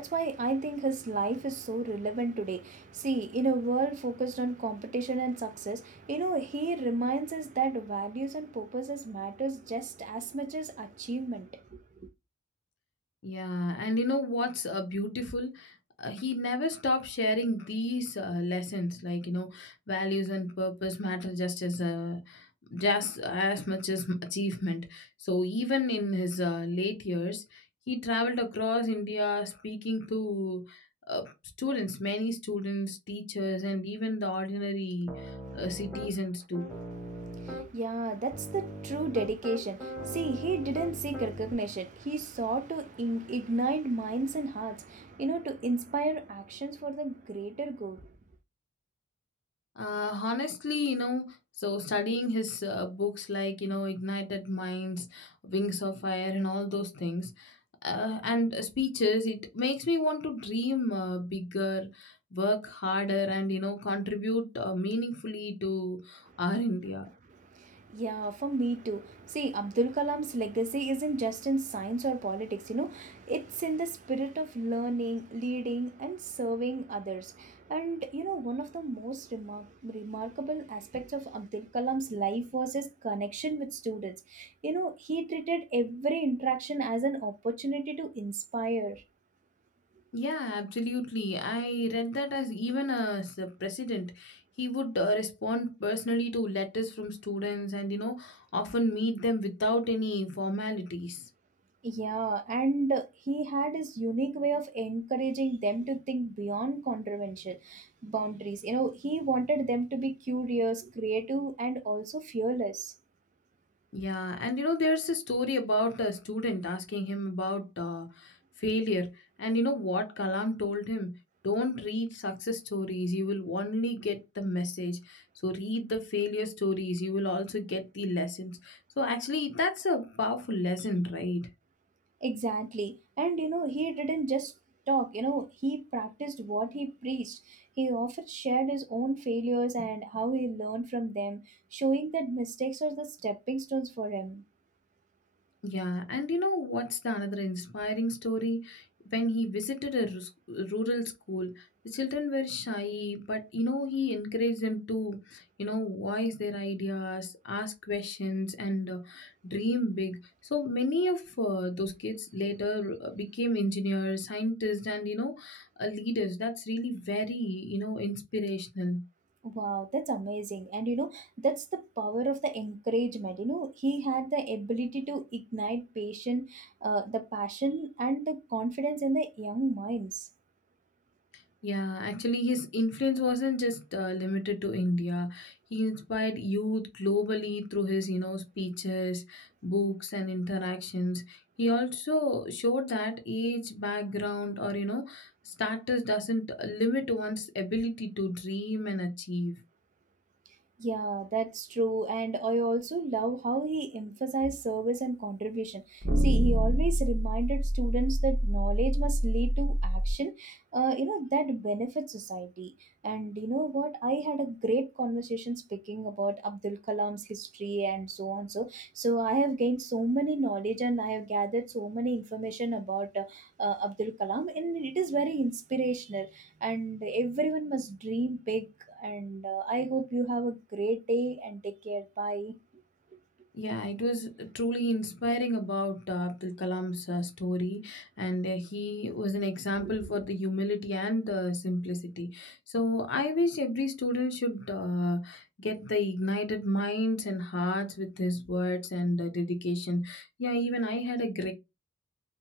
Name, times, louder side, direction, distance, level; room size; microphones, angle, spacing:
voice 1, 0.0-11.8 35.5-35.6 37.1-48.0 67.5-89.0 101.8-112.9 132.2-134.5 134.9-141.4 141.7-144.4 169.4-180.3 200.8-232.5 239.8-239.9, right 3 dB, 35° right, 0.3 m, -31 dB
voice 2, 13.2-22.5 22.7-30.8 31.1-31.3 31.6-36.6 49.8-57.6 57.8-67.0 90.1-101.3 113.9-118.3 118.6-119.1 119.4-121.1 121.4-131.5 145.6-148.8 149.1-151.6 151.9-160.2 160.5-169.0 181.6-199.5 233.5-251.5, left 1 dB, 55° left, 0.5 m, -31 dB
Piano, 35.1-36.1 36.5-37.7 38.3-41.5, equal, ahead, 1.0 m, -40 dB
sound 1, 204.4-204.5 206.0-210.1, right 1 dB, 50° right, 0.8 m, -26 dB
2.7 x 2.2 x 2.7 m
head